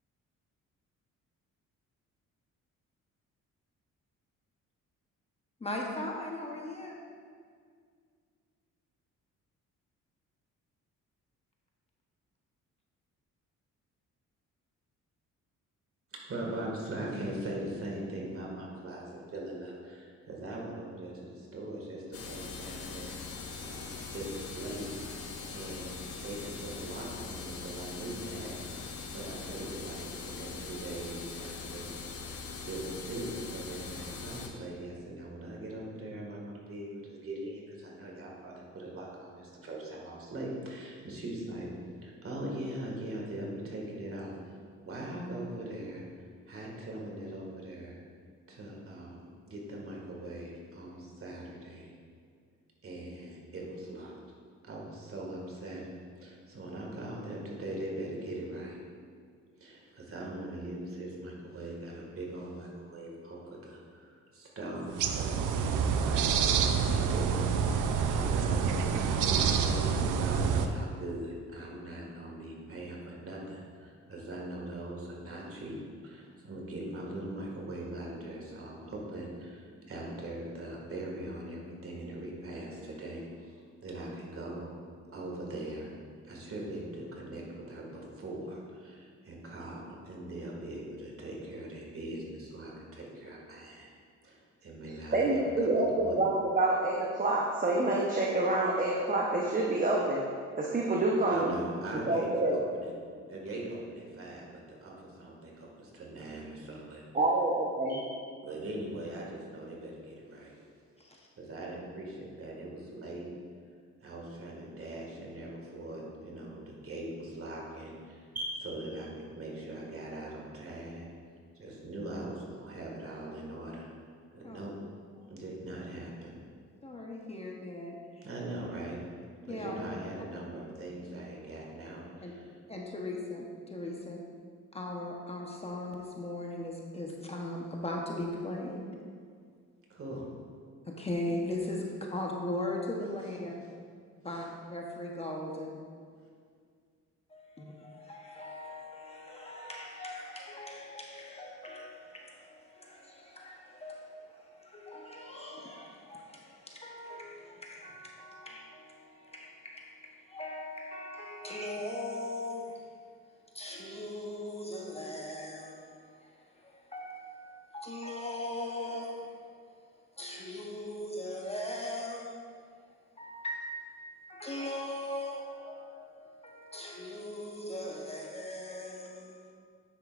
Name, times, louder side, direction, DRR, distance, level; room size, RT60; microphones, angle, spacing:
voice 1, 5.6-6.9 111.0-111.3 124.4-124.7 125.2-125.3 126.8-128.2 129.5-129.8 132.2-132.3 132.7-134.2 134.7-138.9 140.8-141.8 142.1-143.5 144.2-145.8 147.3-162.9 163.5-169.6 170.2-172.5 173.2-179.5, left 1 dB, 20° left, 0 dB, 1.0 m, -39 dB
voice 2, 16.3-23.3 23.6-24.9 25.5-28.5 29.1-31.9 32.2-41.7 42.0-44.3 44.8-46.0 46.5-48.0 48.5-51.9 52.8-54.1 54.6-55.8 56.2-58.8 59.6-65.3 65.6-75.8 76.0-84.8 85.1-85.9 86.2-93.9 94.2-95.4 95.8-96.1 101.3-102.9 103.2-107.0 108.4-110.5 111.4-113.3 114.0-118.2 118.6-121.1 121.6-123.9 124.3-124.7 125.3-126.4 128.2-129.0 129.4-132.5 139.9-140.3 144.3-144.5, right 1 dB, 50° right, -2 dB, 2.0 m, -41 dB
sound 1, 22.1-34.5, left 5 dB, 50° left, 0.9 m, -42 dB
sound 2, 64.9-70.7, right 6 dB, 80° right, 0.6 m, -27 dB
voice 3, 95.1-100.2 100.6-101.5 101.9-102.6 107.1-108.1 118.3-118.5, right 2 dB, 30° right, -2 dB, 0.9 m, -27 dB
9.5 x 7.6 x 2.5 m, 2.1 s
cardioid pair, 90°, 30 cm